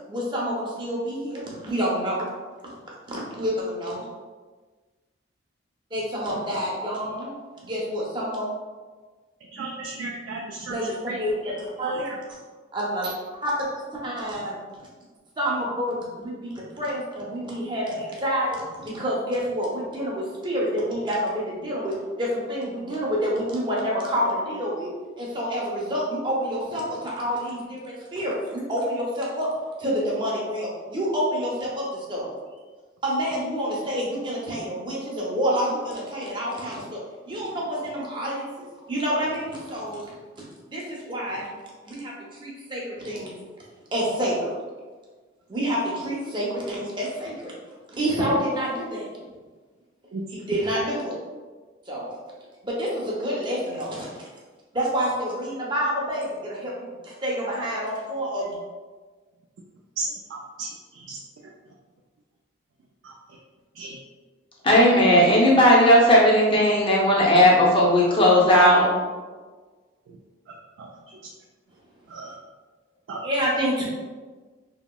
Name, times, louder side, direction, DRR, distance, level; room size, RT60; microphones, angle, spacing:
voice 1, 0.1-2.3 3.1-3.9 5.9-7.3 7.6-8.5 10.7-10.9 11.2-11.3 11.8-12.3 12.7-13.1 13.4-13.7 13.9-14.6 15.4-21.9 22.2-24.9 25.2-29.5 29.8-32.3 33.0-37.0 37.2-38.5 38.9-40.1 40.4-40.5 40.7-41.5 41.8-42.1 42.4-43.3 43.9-44.5 45.5-47.5 47.9-49.1 50.3-51.1 51.9-52.1 52.6-54.3 54.7-58.6 73.2-73.9, equal, 25° right, -4 dB, 0.6 m, -28 dB
voice 2, 9.5-11.5 11.8-12.2 50.1-50.2 60.0-61.2 63.0-63.1 63.7-64.0 70.1-70.2 70.5-71.2 72.1-72.3 73.1-73.2, right 3 dB, 70° right, -1 dB, 0.3 m, -35 dB
voice 3, 64.6-68.9, equal, 25° left, -4 dB, 0.5 m, -16 dB
2.8 x 2.8 x 2.2 m, 1.4 s
head